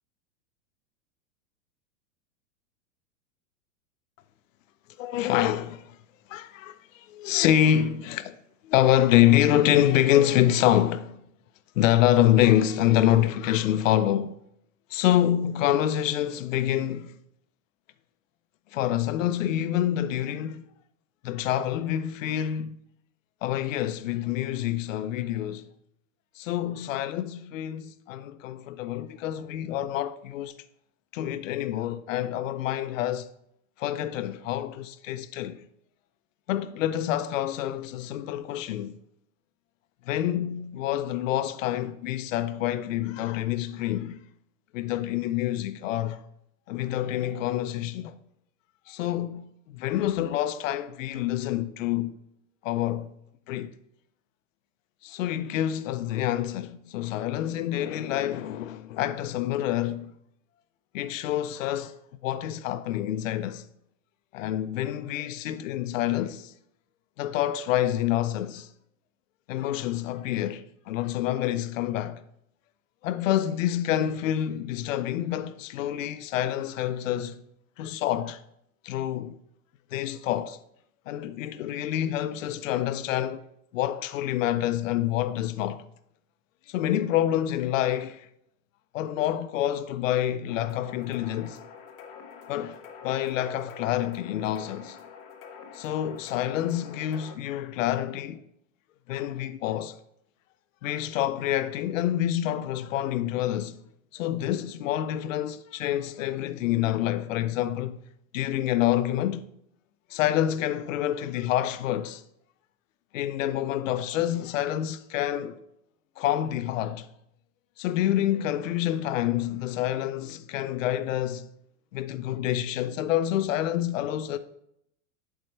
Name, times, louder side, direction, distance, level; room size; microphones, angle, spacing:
voice 1, 5.0-6.0 6.3-8.4 8.6-11.2 11.8-14.4 14.9-17.2 18.7-20.7 21.2-22.8 23.4-25.7 26.4-30.5 31.1-33.3 33.8-35.6 36.5-39.0 40.1-44.2 44.7-46.2 46.7-48.2 48.9-52.2 52.6-53.1 53.5-53.7 55.0-60.1 60.9-62.0 62.2-63.7 64.3-66.5 67.2-68.7 69.5-72.2 73.0-77.4 77.8-78.4 78.8-79.4 79.9-80.6 81.1-83.4 83.7-85.8 86.7-88.3 88.9-91.6 92.5-95.0 95.7-98.4 99.1-100.0 100.8-103.8 104.1-108.0 108.3-109.4 110.1-112.2 113.1-115.6 116.2-117.1 117.8-121.5 121.9-124.4, left 12 dB, 70° left, 0.6 m, -27 dB
sound 1, 90.5-97.3, left 6 dB, 30° left, 0.7 m, -46 dB
11.0 x 4.4 x 3.2 m
supercardioid pair, 160°, 41 cm